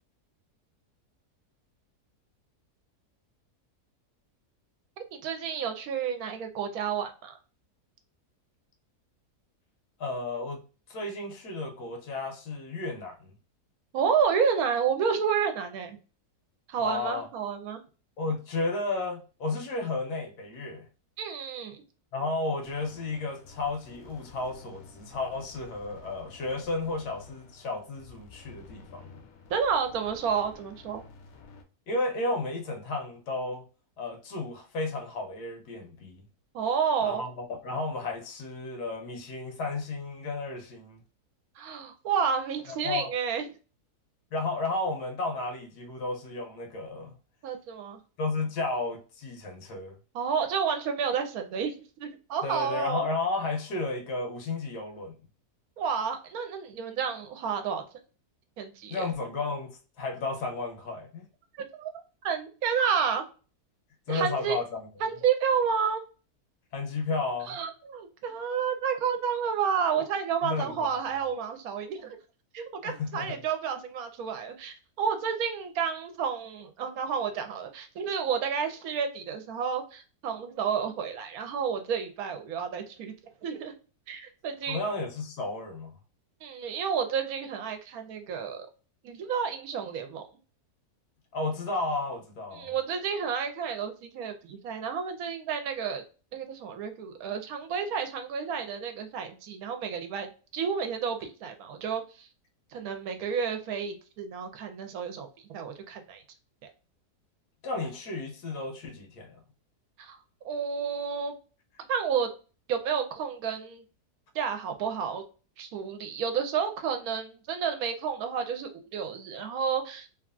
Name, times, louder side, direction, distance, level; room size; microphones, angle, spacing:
voice 1, 5.1-7.3 13.9-16.0 16.7-17.8 21.2-21.8 29.5-31.0 36.5-37.2 41.6-43.5 47.4-48.0 50.1-53.1 55.8-57.8 58.6-59.1 61.8-61.9 62.2-63.2 64.1-64.6 65.0-66.0 67.5-72.2 72.5-83.1 83.4-83.7 84.1-84.9 86.4-88.7 89.0-90.2 92.5-96.0 96.3-102.3 102.7-106.2 110.0-110.2 110.4-111.3 111.9-112.3 112.7-113.8 114.3-115.2 115.6-120.1, right 7 dB, 75° right, 1.0 m, -30 dB
voice 2, 10.0-10.6 10.9-13.3 16.8-17.3 18.2-20.8 22.1-29.2 31.9-33.6 34.0-36.2 37.0-41.0 42.7-43.1 44.3-47.1 48.2-50.0 52.4-55.1 58.9-59.7 60.0-61.2 64.1-64.9 66.7-67.6 70.4-70.9 72.8-73.4 84.7-85.9 91.3-92.7 107.6-109.4, left 3 dB, 90° left, 1.4 m, -33 dB
sound 1, 22.6-31.6, left 4 dB, 65° left, 0.7 m, -51 dB
3.1 x 2.3 x 2.4 m
omnidirectional pair, 1.7 m